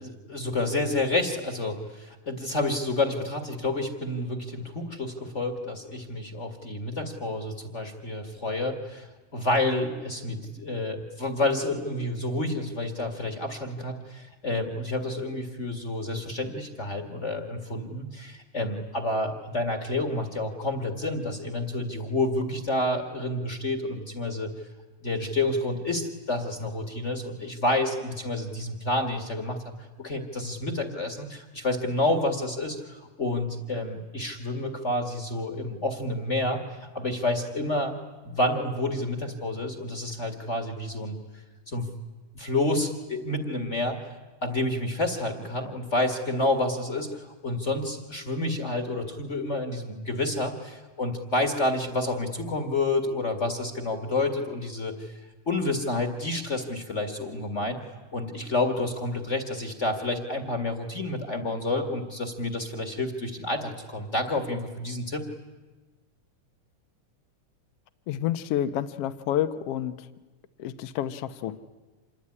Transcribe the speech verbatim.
Sogar sehr, sehr recht. Also, äh, das habe ich so gar nicht betrachtet. Ich glaube, ich bin wirklich dem Trugschluss gefolgt, dass ich mich auf die Mittagspause zum Beispiel freue, weil es mit äh, w weil es irgendwie so ruhig ist, weil ich da vielleicht abschalten kann. Ähm, und ich habe das irgendwie für so selbstverständlich gehalten oder empfunden. Ähm, aber deine Erklärung macht ja auch komplett Sinn, dass eventuell die Ruhe wirklich darin besteht oder beziehungsweise der Entstehungsgrund ist, dass es 'ne Routine ist und ich weiß beziehungsweise diesen Plan, den ich da gemacht habe: „Okay, das ist Mittagessen.“ Ich weiß genau, was das ist und, ähm, ich schwimme quasi so im offenen Meer, aber ich weiß immer, wann und wo diese Mittagspause ist und das ist halt quasi wie so 'n so 'n F Floß i mitten im Meer, an dem ich mich festhalten kann und weiß genau, was das ist. Und sonst schwimme ich halt oder trübe immer in diesem Gewässer und weiß gar nicht, was auf mich zukommen wird oder was das genau bedeutet. Und diese Unwissenheit, die stresst mich vielleicht so ungemein. Und ich glaube, du hast komplett recht, dass ich da vielleicht ein paar mehr Routinen mit einbauen soll und dass mir das vielleicht hilft, durch den Alltag zu kommen. Danke auf jeden Fall für diesen Tipp. Ich wünsche dir ganz viel Erfolg und ich ich glaube, das schaffst du.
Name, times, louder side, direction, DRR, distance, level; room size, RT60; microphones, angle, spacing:
voice 1, 0.0-24.5 25.0-29.6 30.0-37.9 38.2-41.9 42.3-44.1 44.4-55.2 55.4-57.8 58.1-65.2, left 2 dB, 30° left, 7 dB, 1.6 m, -29 dB
voice 2, 68.1-70.1 70.6-71.6, left 11 dB, 65° left, 12 dB, 1.6 m, -29 dB
26.5 x 21.0 x 9.9 m, 1.2 s
omnidirectional pair, 3.7 m